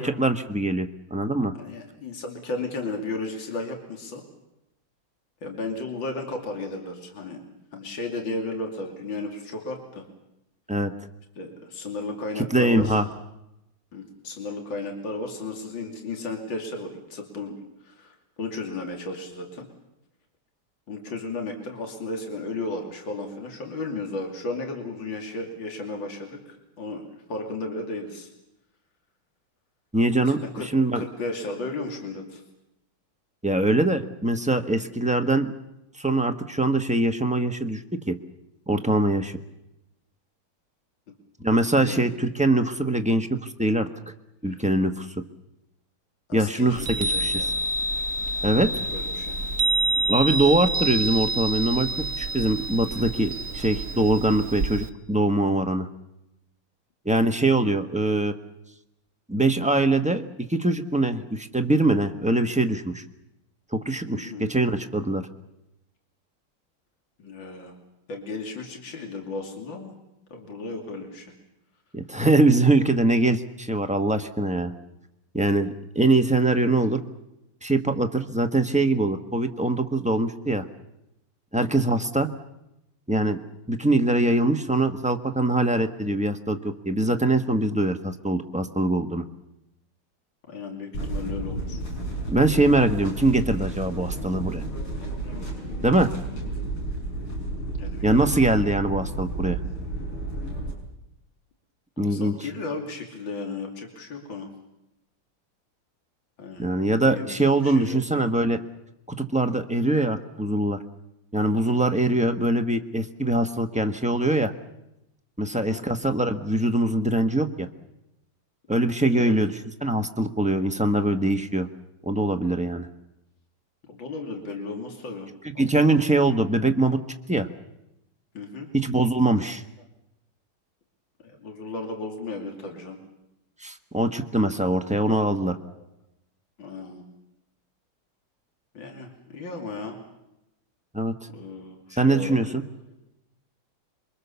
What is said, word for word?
yapacaklarmış gibi geliyor. Anladın mı? Yani insan da kendi kendine biyolojik silah yapmışsa ya bence uzaydan kapar gelirler. Hani, hani şey de diyebilirler tabii. Dünya nüfusu çok arttı. Evet. İşte sınırlı kaynaklar Kitle var. imha. Sınırlı kaynaklar var. Sınırsız insan ihtiyaçları var. İktisat bunu, bunu çözümlemeye çalıştı zaten. Bunu çözümlemekte aslında eskiden ölüyorlarmış falan filan. Şu an ölmüyoruz abi. Şu an ne kadar uzun yaşa yaşamaya başladık. Onun farkında bile değiliz. Niye canım? kırk, Şimdi bak. kırklı yaşlarda ölüyormuş millet. Ya öyle de mesela eskilerden sonra artık şu anda şey yaşama yaşı düştü ki. Ortalama yaşı. Ya mesela şey Türkiye'nin nüfusu bile genç nüfus değil artık. Ülkenin nüfusu. Yaşlı nüfusa geçmişiz. Evet. Abi doğu arttırıyor bizim ortalamayı. Normal çok düşük bizim batıdaki şey doğurganlık ve çocuk doğumu oranı. Yani şey oluyor. beş ailede iki çocuk mu ne? üçte bir mi ne? Öyle bir şey düşmüş. Çok düşükmüş. Geçen gün açıkladılar. Ya gelişmişlik şeydir bu aslında ama tabii burada yok öyle bir şey. Bizim ülkede ne gelişmiş şey var Allah aşkına ya. Yani en iyi senaryo ne olur? Bir şey patlatır. Zaten şey gibi olur. Covid on dokuz da olmuştu ya. Herkes hasta. Yani bütün illere yayılmış. Sonra Sağlık Bakanlığı hala reddediyor bir hastalık yok diye. Biz zaten en son biz duyarız hasta olduk, hastalık olduğunu. Aynen büyük ihtimalle öyle olur. Ben şeyi merak ediyorum. Kim getirdi acaba bu hastalığı buraya? Değil mi? Ya nasıl geldi yani bu hastalık buraya? Hastalık geliyor abi bir şekilde yani. Yapacak bir şey yok ona. Yani, yani ya da şey olduğunu şey düşünsene yok. Böyle kutuplarda eriyor ya buzullar. Yani buzullar eriyor. Böyle bir eski bir hastalık yani şey oluyor ya. Mesela eski hastalıklara vücudumuzun direnci yok ya. Öyle bir şey yayılıyor. Düşünsene hastalık oluyor. İnsanlar böyle değişiyor. O da olabilir yani. O da olabilir. Belli olmaz tabii. Çünkü geçen gün şey oldu. Bebek mamut çıktı ya. Hı hı. Hiç bozulmamış. Buzullar da bozulmayabilir tabii canım. O çıktı mesela ortaya. Onu aldılar. Ha. Yani iyi ama ya. Evet. Ee, Sen ne düşünüyorsun?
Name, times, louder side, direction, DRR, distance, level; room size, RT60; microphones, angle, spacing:
voice 1, 0.0-1.5 10.7-10.9 12.5-13.1 29.9-30.4 30.7-31.0 33.4-35.5 36.0-38.2 38.7-39.3 41.4-43.9 44.4-45.2 46.3-47.5 48.4-48.7 50.1-51.9 52.2-55.9 57.0-58.4 59.3-60.2 60.5-63.0 63.7-65.3 71.9-74.7 75.3-75.7 75.9-77.0 77.6-80.6 81.5-82.3 83.1-83.4 83.7-89.2 92.3-94.6 95.8-96.1 98.0-99.6 102.0-102.5 106.6-108.6 109.2-110.8 111.3-114.5 115.4-117.7 118.7-119.5 119.8-121.7 122.1-122.9 125.6-127.0 127.3-127.5 128.7-129.6 133.6-135.5 140.9-141.1 142.0-142.6, right 2 dB, 5° right, 6 dB, 0.8 m, -23 dB
voice 2, 1.6-4.2 5.4-7.4 7.7-10.1 11.4-13.0 13.9-17.6 17.8-19.7 20.9-28.3 30.2-32.4 41.8-42.0 44.4-44.6 46.3-47.5 48.6-49.4 64.1-64.5 67.2-67.7 68.1-69.9 70.3-71.3 81.5-81.8 90.5-91.8 97.8-98.3 102.0-104.5 106.4-106.7 107.1-108.3 111.5-111.8 115.5-115.8 119.1-119.3 123.9-125.3 125.6-126.0 128.3-128.7 131.2-133.0 135.1-135.8 136.6-137.0 138.7-140.0 141.3-142.7, left 3 dB, 60° left, 2 dB, 3.5 m, -34 dB
Chime, 46.8-54.9, right 2 dB, 45° right, 1.4 m, -28 dB
sound 1, 90.9-100.7, right 2 dB, 75° left, 7.2 m, -32 dB
27.5 x 23.5 x 7.0 m, 0.87 s
omnidirectional pair, 2.4 m